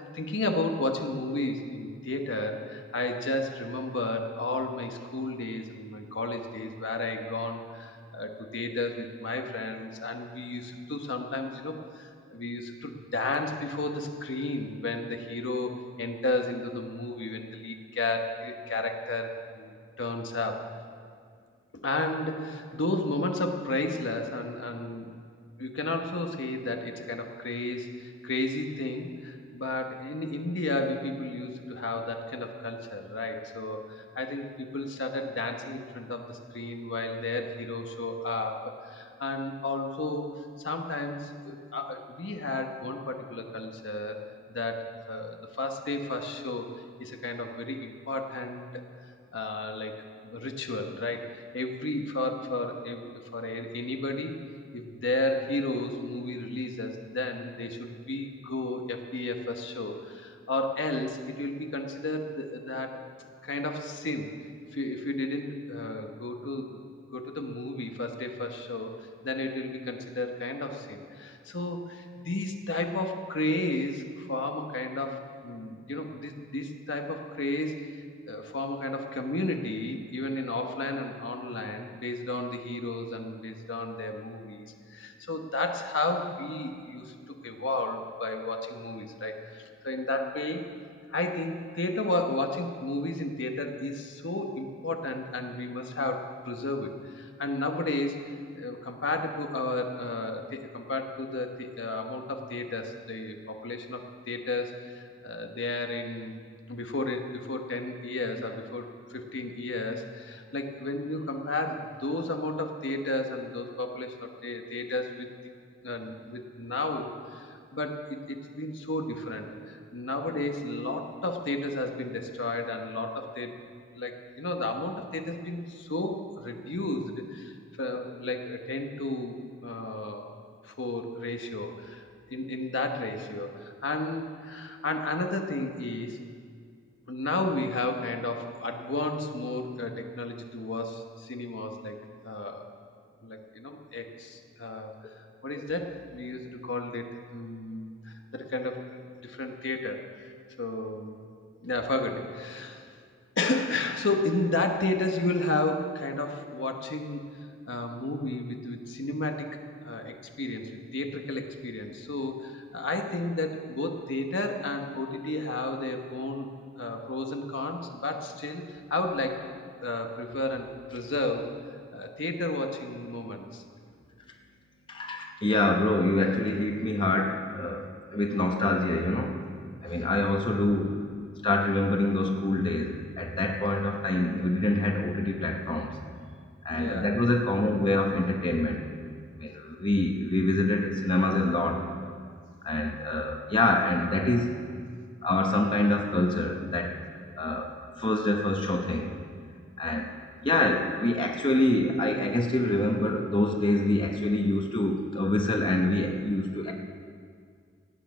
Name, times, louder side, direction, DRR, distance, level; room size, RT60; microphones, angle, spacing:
voice 1, 0.1-20.7 21.8-25.2 25.6-40.3 40.6-44.2 44.5-46.7 47.0-48.8 49.3-50.0 50.2-54.4 54.7-63.0 63.4-64.3 64.7-66.8 67.1-68.9 69.2-87.1 87.4-90.6 91.1-98.3 98.5-106.4 106.7-115.3 115.8-123.5 123.9-129.3 129.6-130.3 130.6-132.0 132.3-136.2 137.1-142.0 142.2-142.6 143.2-144.9 145.4-147.1 147.3-149.0 149.2-150.3 150.6-151.2 151.6-152.9 153.4-157.3 157.7-166.5 166.8-169.5 169.8-171.5 171.9-173.6 186.7-187.2, left 2 dB, 90° left, 4 dB, 1.2 m, -33 dB
voice 2, 174.9-177.9 178.1-179.4 179.8-180.9 181.4-186.0 186.6-188.9 189.4-191.8 192.6-194.6 195.2-197.0 197.4-197.7 198.0-199.1 199.8-206.7, left 2 dB, 25° left, 3 dB, 0.9 m, -26 dB
16.5 x 9.5 x 6.3 m, 2.1 s
head